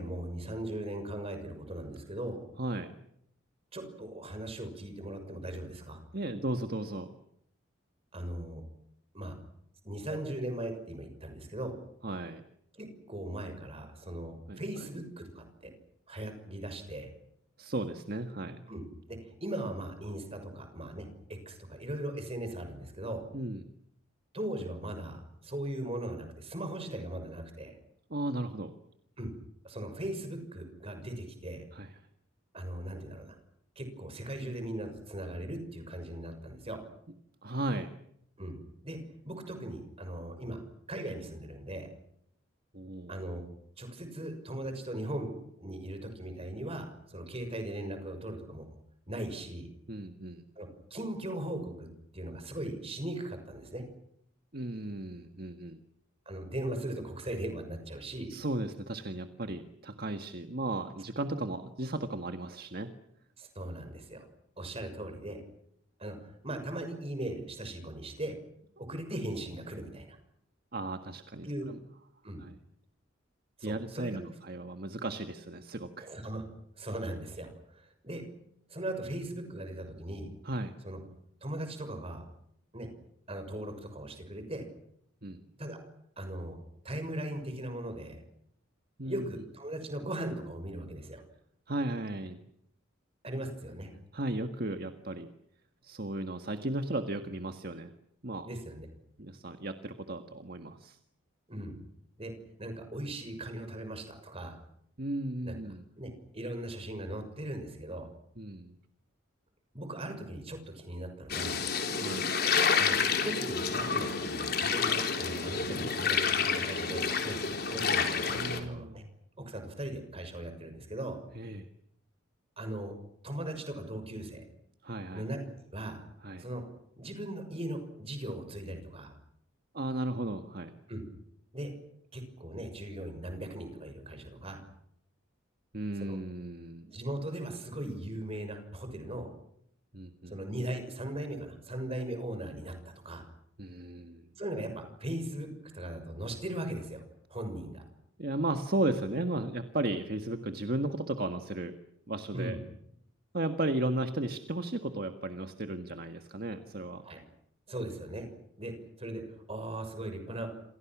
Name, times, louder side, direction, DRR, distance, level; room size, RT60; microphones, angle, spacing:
voice 1, 0.0-2.4 3.7-6.0 8.1-8.6 9.1-9.4 9.8-11.8 12.8-15.7 16.1-17.1 18.7-18.8 19.1-23.2 24.3-27.8 29.2-29.3 29.6-31.6 32.5-33.3 33.8-36.8 38.4-38.6 38.8-39.0 39.2-40.6 40.9-41.9 43.1-43.4 43.8-48.7 49.1-49.7 50.6-53.8 56.3-58.3 63.4-64.3 64.6-65.4 66.0-68.4 68.8-70.2 71.4-71.7 72.2-72.4 73.6-74.2 76.0-76.4 76.8-78.2 78.7-80.3 80.8-81.0 81.4-82.2 82.7-82.9 83.3-84.6 85.6-85.8 86.2-86.6 86.8-88.2 89.0-91.2 93.2-93.9 98.4-98.9 101.5-101.8 102.2-102.3 102.6-104.6 105.4-105.5 106.0-108.1 109.7-111.6 112.8-117.4 117.7-119.0 119.4-121.2 122.6-122.9 123.2-124.4 125.1-126.0 126.4-126.6 127.0-129.1 130.9-131.0 131.5-131.7 132.1-134.6 136.0-136.2 136.8-139.3 140.3-143.2 144.4-147.0 147.3-147.8 152.3-152.6 157.0-157.2 157.7-158.3 158.6-160.5, right 1 dB, 30° right, 7 dB, 6.4 m, -39 dB
voice 2, 2.6-2.9 6.1-7.1 12.0-12.4 14.5-14.6 17.6-18.6 23.3-23.6 28.1-28.7 31.7-31.9 37.4-37.9 42.7-43.1 49.9-50.4 54.5-55.8 58.3-62.9 70.7-71.8 72.4-72.6 73.6-76.1 80.4-80.7 85.2-85.4 89.0-89.3 91.7-92.4 94.1-95.3 95.8-97.9 98.2-98.5 99.2-101.0 105.0-105.8 108.4-108.7 111.9-112.3 118.3-119.0 121.3-121.7 124.8-125.2 126.2-126.4 129.7-130.7 135.7-136.8 139.9-140.3 143.6-144.3 148.2-151.7 152.1-152.6 153.3-157.1, right 1 dB, 50° right, 7 dB, 1.7 m, -35 dB
sound 1, 111.3-118.6, left 5 dB, 50° left, 4.2 m, -29 dB
28.0 x 28.0 x 6.2 m, 0.72 s
head